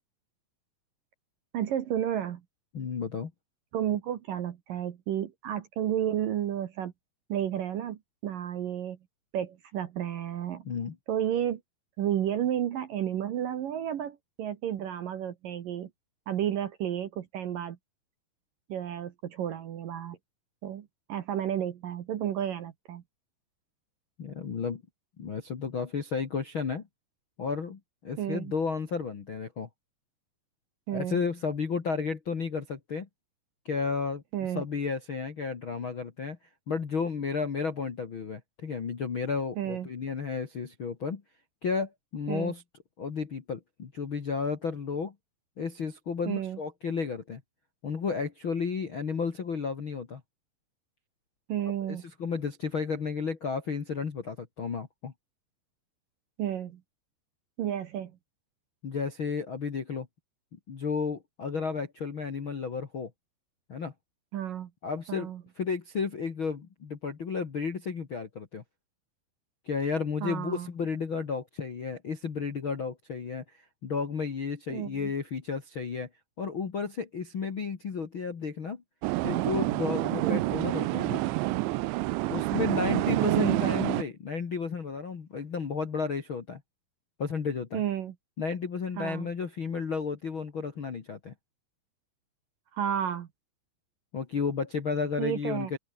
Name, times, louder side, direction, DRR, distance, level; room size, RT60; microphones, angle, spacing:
voice 1, 1.5-2.4 3.7-6.9 7.3-9.0 9.3-10.6 11.1-11.6 12.0-15.9 16.3-17.8 18.7-20.2 20.6-23.0 28.2-28.5 30.9-31.2 34.3-34.6 39.6-39.9 42.3-42.5 46.3-46.6 51.5-52.0 56.4-56.8 57.6-58.1 64.3-64.7 65.1-65.4 70.2-70.7 74.7-75.1 80.2-80.4 83.2-83.6 87.7-88.1 89.0-89.3 92.7-93.3 95.2-95.7, right 10 dB, 60° right, 2.5 m, -31 dB
voice 2, 2.7-3.3 10.6-10.9 24.2-24.8 25.2-26.9 27.4-29.7 30.9-33.1 33.6-34.2 34.5-36.4 36.7-41.2 41.6-42.6 43.0-45.1 45.6-47.4 47.8-50.2 51.6-55.1 58.8-60.1 60.5-63.1 63.7-63.9 64.8-65.3 65.6-68.6 69.6-76.1 76.4-78.8 79.2-81.2 82.3-86.6 87.2-87.8 88.4-91.3 94.1-95.8, left 5 dB, 50° left, 1.6 m, -32 dB
sound 1, 79.0-84.0, right 20 dB, 85° right, 3.0 m, -28 dB
open air
omnidirectional pair, 5.4 m